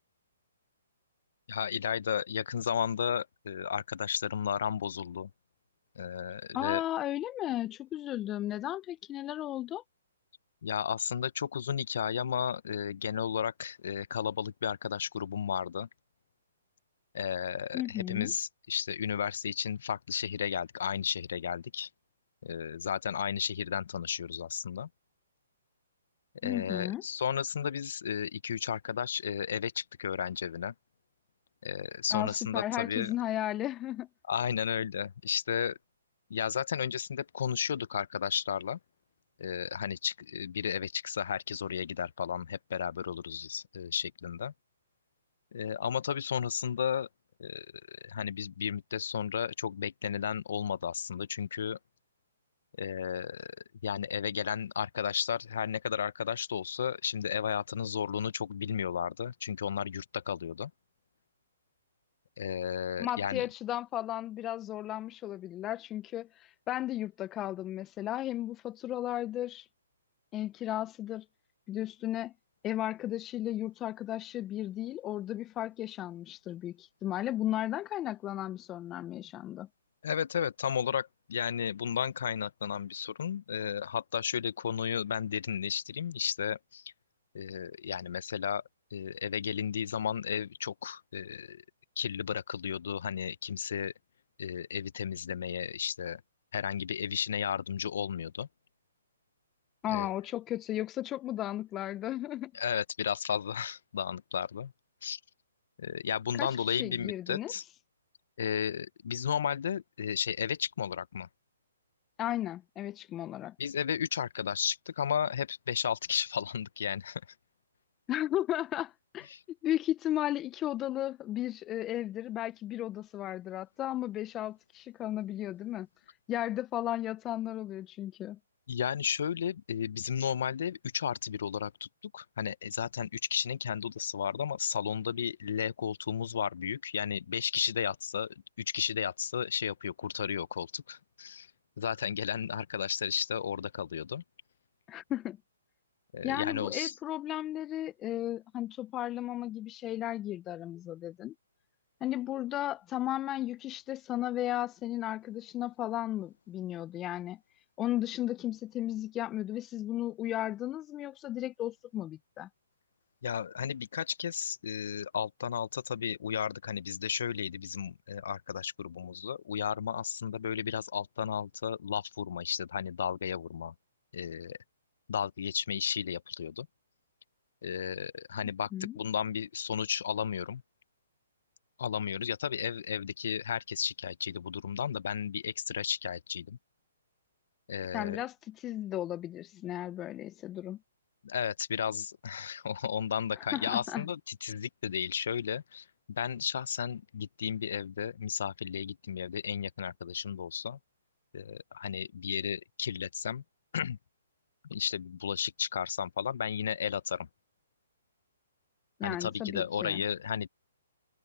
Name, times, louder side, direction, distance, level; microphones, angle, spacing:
voice 1, 1.5-5.3 6.0-6.8 10.6-15.9 17.1-21.9 22.4-24.9 26.4-30.7 31.6-33.1 34.3-35.8 36.3-38.8 39.4-44.5 45.5-47.1 47.4-51.8 52.8-53.6 53.8-60.7 62.4-63.5 80.0-86.9 87.3-88.6 88.9-91.6 92.0-93.9 94.4-96.2 96.5-98.5 99.9-100.1 102.5-104.7 105.0-105.2 105.8-107.6 108.4-111.3 113.6-117.2 119.3-119.4 128.7-141.5 141.8-144.2 146.1-146.9 163.2-173.7 174.1-174.6 175.1-176.7 177.6-180.6 181.8-186.6 187.7-188.2 191.2-200.8 201.3-203.4 203.7-204.0 204.7-207.3 209.0-210.5, left 8 dB, 60° left, 0.7 m, -33 dB
voice 2, 6.5-9.8 17.7-18.3 26.4-27.0 32.1-34.1 63.0-69.7 70.3-71.2 71.7-72.3 72.6-79.7 99.8-102.5 106.3-107.5 112.2-113.6 118.1-119.3 119.6-125.9 126.3-128.4 144.9-145.4 146.2-151.3 152.0-157.4 157.8-162.5 178.7-179.0 187.9-190.8 193.5-194.1 209.0-210.0, left 13 dB, 20° left, 0.6 m, -35 dB
hypercardioid pair, 145°, 0 cm